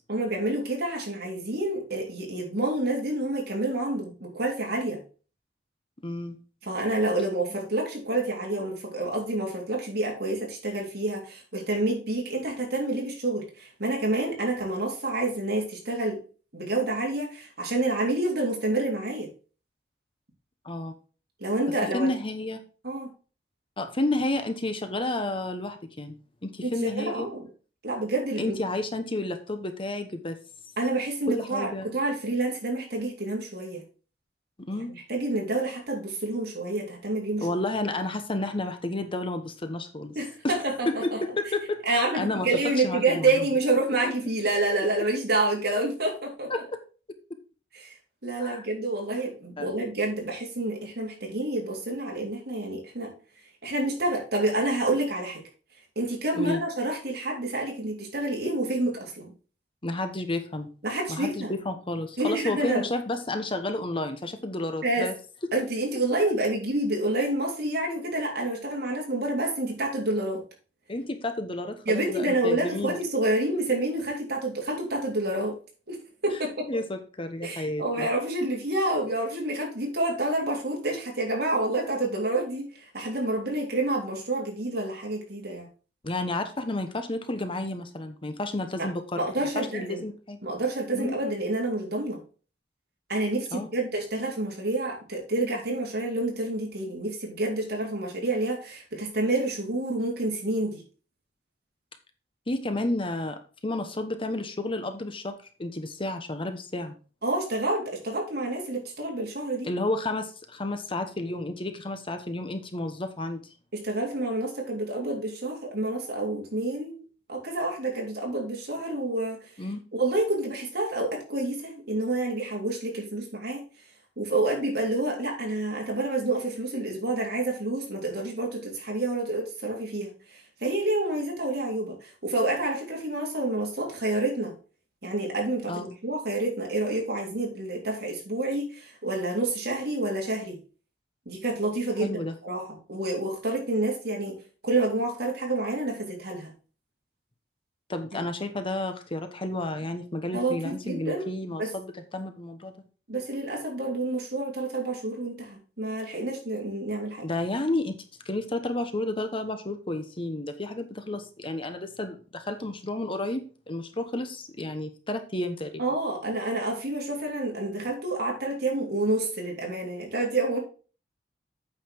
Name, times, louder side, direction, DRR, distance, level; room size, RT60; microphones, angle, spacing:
voice 1, 0.1-5.0 6.6-16.2 16.5-19.3 21.4-22.1 22.8-23.1 26.6-27.4 27.8-28.6 30.8-33.8 35.1-37.5 40.2-41.2 41.9-46.5 47.7-47.9 48.2-53.1 53.6-55.4 56.0-59.3 60.8-61.5 62.2-62.8 64.8-65.1 65.5-70.4 71.9-75.5 75.9-76.0 76.2-76.7 77.4-82.7 82.9-85.7 88.8-90.0 90.4-92.2 93.1-100.8 107.2-109.7 113.7-117.0 117.3-119.5 119.9-123.6 124.2-134.5 135.0-140.6 141.3-144.4 144.6-146.5 150.3-151.3 151.6-151.7 153.1-157.3 165.8-170.6, right 2 dB, 65° right, 0 dB, 3.5 m, -28 dB
voice 2, 6.0-6.4 20.6-20.9 21.9-22.6 23.8-27.3 28.4-30.4 31.3-32.0 34.6-34.9 37.4-40.1 40.4-40.6 40.9-43.4 46.5-46.6 48.4-48.7 49.6-49.7 56.3-56.6 59.8-60.7 61.1-65.1 70.9-73.0 76.7-78.1 86.0-90.4 90.9-91.2 93.5-93.7 102.5-106.9 109.6-113.4 119.6-119.8 135.7-135.9 142.0-142.3 147.9-152.7 157.2-165.8, left 2 dB, 30° left, 8 dB, 1.1 m, -31 dB
8.7 x 5.9 x 4.5 m, 0.36 s
head